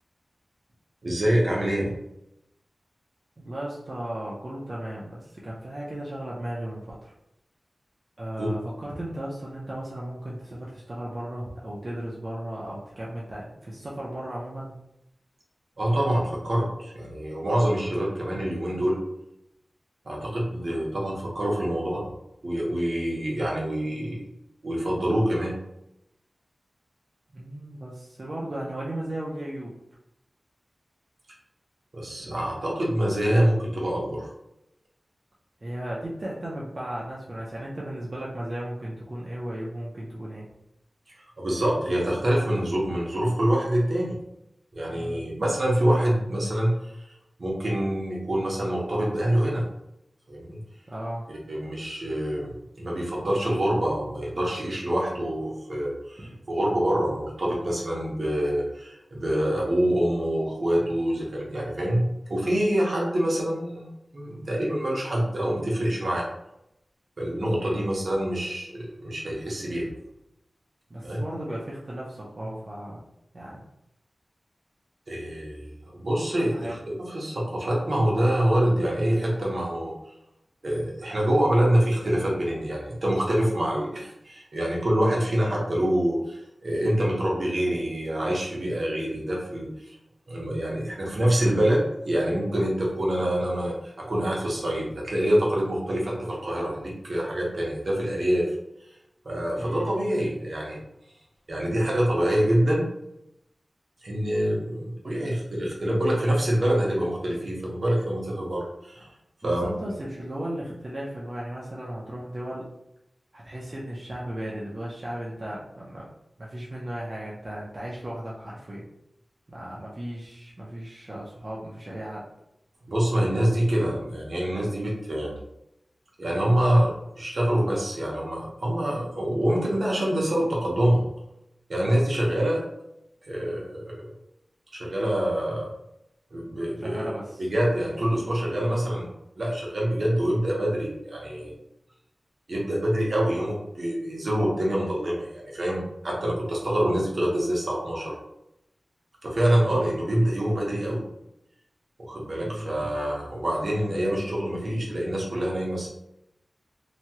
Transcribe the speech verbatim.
ازيك عامل ايه؟ والله يا اسطى كله تمام، بس كان في حاجة كده شغلة دماغي من فترة. أه قول. فكرت انت يا اسطى ان انت مثلا ممكن تسافر تشتغل بره او تدرس بره او تكمل تع- في السفر بره عموما. اه طبعا فكرت يعني ومعظم الشباب كمان اليومين دول اعتقد طبعا فكروا في الموضوع ده ويعني وي يعني وي ويفضلوه كمان. مم، بس برضه يعني هو ليه مزايا وليه عيوب. بس اعتقد مزاياه ممكن تبقى اكبر. هي دي بتعتمد بقى على ناس وناس، يعني انت بالنسبة لك مزايا ممكن تكون ايه وعيوب ممكن تكون ايه؟ بالظبط، هي تختلف من ظو- من ظروف كل واحد للتاني. مم. يعني مثلا في واحد مثلا ممكن يكون مثلا مرتبط باهله هنا، فاهمني؟ اه. مش ما بيفضلش الغربة، ما يقدرش يعيش لوحده في في غربة بره، مرتبط مثلا ب بأبوه وأمه وإخواته إذا كان يعني فاهم. وفي حد مثلا تقريبا ملوش حد أو ما تفرقش معاه، فالنقطة دي مثلا مش مش هيحس بيها. بس برضه بيبقى في اختلاف ثقافة يعني. إيه، بص، هي- اختلاف الثقافات ما هو ده وارد، يعني أي حتة ما هو. إيه، احنا جوه بلدنا في اختلافات بين، يعني انت مختلف مع ال... يعني كل واحد فينا حتى له إيه، انت متربي غيري، عايش في بيئة غيري، ده في ال... يعني احنا في نفس البلد، يعني ممكن انت تكون انا انا انا اكون قاعد في الصعيد هتلاقي ليا تقاليد مختلفة، انت في القاهرة ليك حاجات تانية، ده في الارياف. ف... فده مم. طبيعي يعني. يعني دي حاجة طبيعية جدا، ان طبيعي اخت- الاختلاف، بقول لك في نفس البلد هنبقى مختلفين، فما بالك لما تسافر بره. ف بالظبط، بس مش اللي هو الاختلاف اللي هو يعني مثلا هتروح دول هتحس ان الشعب بارد، اللي هو الشعب انت ما, ما ما فيش منه اي حاجه، انت انت عايش لوحدك حرفيا. ما ما فيش ما فيش صحاب، ما فيش اي حد. بص، ما هي الناس دي كده، يعني هي الناس دي بت يعني هم بيشتغلوا بس، يعني هم هم وممكن ده عشان ده سبب تقدمهم. يعني الناس دي شغالة، آه، شغالة ب- شغاله ب- بس. بجد، يعني طول الأسبوع شغالة مثلا، لا شغال بجد ويبدأ بدري، يعني يبدأ بدري قوي يومه، بي- بينزلوا والدنيا مظلمة، يعني فاهم؟ حتى أنا كنت أستغرب الناس دي بتتغدى إزاي الساعة اتناشر. ففعلا اه لأنه بيبدأ يومه بدري قوي، واخد بالك؟ ف وبعدين أيام الشغل مفيش، تلاقي الناس كلها نايمة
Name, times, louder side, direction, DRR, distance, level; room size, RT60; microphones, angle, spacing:
voice 1, 1.0-1.9 8.4-8.5 15.8-19.0 20.0-22.1 22.4-24.2 24.6-25.6 31.9-34.3 41.4-44.1 44.7-47.1 47.4-49.6 50.3-50.6 51.3-66.3 67.2-69.9 71.0-71.2 75.1-79.9 80.6-89.9 90.3-98.5 99.2-100.8 101.5-102.9 104.0-109.1 109.4-109.7 122.9-125.3 126.2-131.0 131.7-132.6 133.3-134.1 134.7-135.7 136.3-137.1 137.4-139.1 139.4-141.5 142.5-148.1 149.2-151.0 152.0-155.9, right 1 dB, 65° right, -3 dB, 0.9 m, -26 dB
voice 2, 3.4-7.1 8.2-14.7 27.3-29.7 32.2-32.4 35.6-40.5 42.9-43.0 44.9-45.3 50.9-51.2 56.2-56.3 67.5-67.9 70.9-73.0 73.3-73.6 76.5-76.8 99.6-100.0 109.4-112.7 113.3-116.1 116.4-118.9 119.5-122.2 136.8-137.5 152.4-152.8, right 1 dB, 45° right, -6 dB, 0.6 m, -35 dB
2.9 x 2.2 x 2.8 m, 0.82 s
wide cardioid pair, 80°, 0 cm